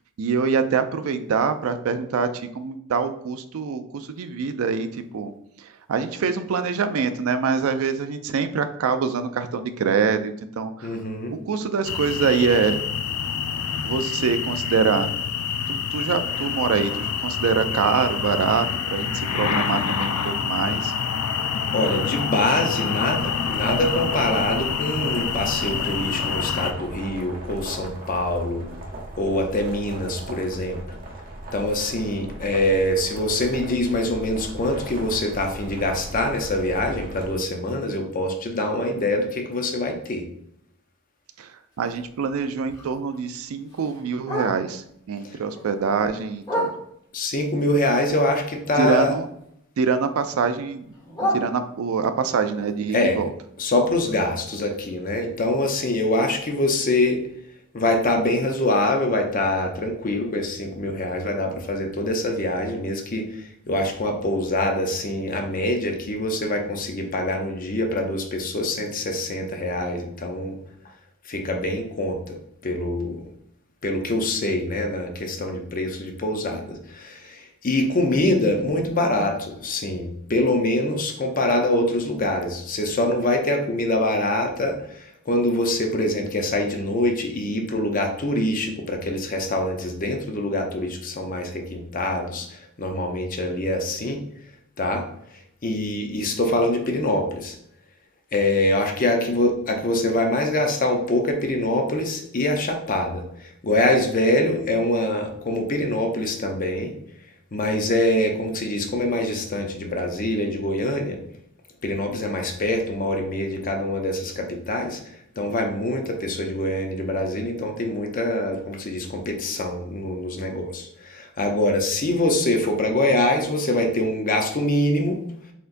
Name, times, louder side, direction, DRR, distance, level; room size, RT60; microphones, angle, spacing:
voice 1, 0.2-5.3 5.6-10.9 11.5-12.8 13.8-15.1 15.7-20.9 41.4-41.5 41.8-46.7 48.8-49.3 49.8-50.9 51.2-53.3, right 5 dB, 75° right, 10 dB, 0.4 m, -24 dB
voice 2, 10.8-11.3 21.7-28.7 29.2-30.8 31.5-40.2 47.1-49.1 52.9-53.2 53.6-57.2 57.7-70.5 71.3-72.4 72.6-73.3 73.8-92.5 92.8-94.2 94.8-95.0 95.6-97.5 98.3-106.9 107.5-111.2 111.8-115.0 115.4-125.2, left 1 dB, 40° left, 4 dB, 0.6 m, -24 dB
sound 1, 11.8-26.7, left 7 dB, 90° left, 0.4 m, -27 dB
sound 2, 23.2-37.4, right 1 dB, 40° right, 0.8 m, -37 dB
Bark, 41.7-44.9 45.3-47.2 47.7-49.5 49.8-52.1 52.5-56.5 56.8-56.9 57.2-57.6 58.0-58.1 58.5-58.6 59.1-59.2, equal, 15° left, 1.2 m, -34 dB
4.2 x 3.9 x 2.5 m, 0.73 s
head